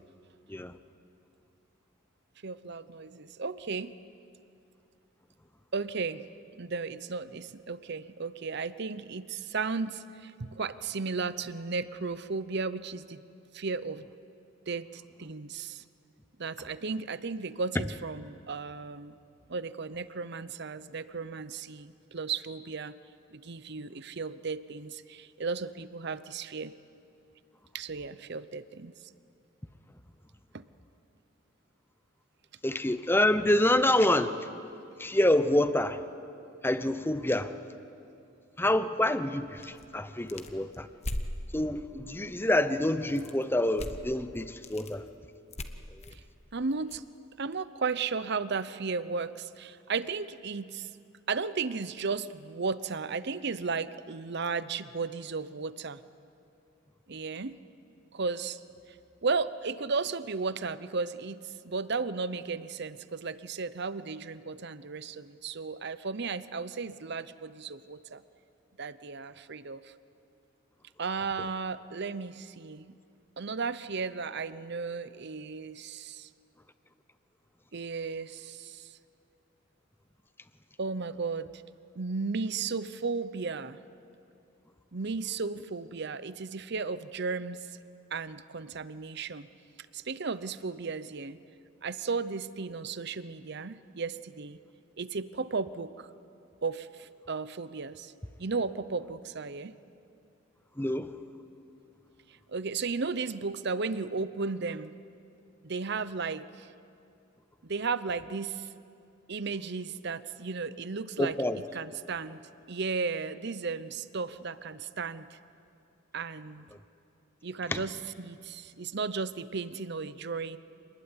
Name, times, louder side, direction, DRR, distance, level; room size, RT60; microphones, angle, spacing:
voice 1, 2.4-3.9 5.7-6.2 6.6-13.2 13.5-14.1 14.7-15.8 16.4-19.1 19.5-23.0 23.3-26.7 27.7-28.9 46.1-46.2 46.5-47.0 47.4-50.9 51.3-56.0 57.1-57.6 58.1-58.6 59.2-68.2 68.8-69.9 71.0-72.9 73.4-76.3 77.7-78.9 80.8-81.6 81.9-83.8 84.9-87.6 88.1-89.5 89.9-91.4 91.8-94.6 95.0-96.1 96.6-98.1 98.4-99.7 102.5-104.9 105.6-106.7 107.6-108.7 109.3-111.4 111.7-112.4 112.7-115.4 116.1-116.7 117.4-120.6, right 4 dB, 55° right, 14 dB, 0.8 m, -34 dB
voice 2, 32.6-34.5 35.0-36.0 36.6-37.5 38.6-40.9 41.5-45.0 100.8-101.1 111.2-111.6 117.7-117.8, left 1 dB, 10° left, 11 dB, 0.9 m, -27 dB
sound 1, 39.6-41.4 43.1-43.4 43.7-44.1 44.4-44.9 45.5-47.0, left 1 dB, 35° left, 1.3 m, -39 dB
26.5 x 20.5 x 9.8 m, 2.6 s
head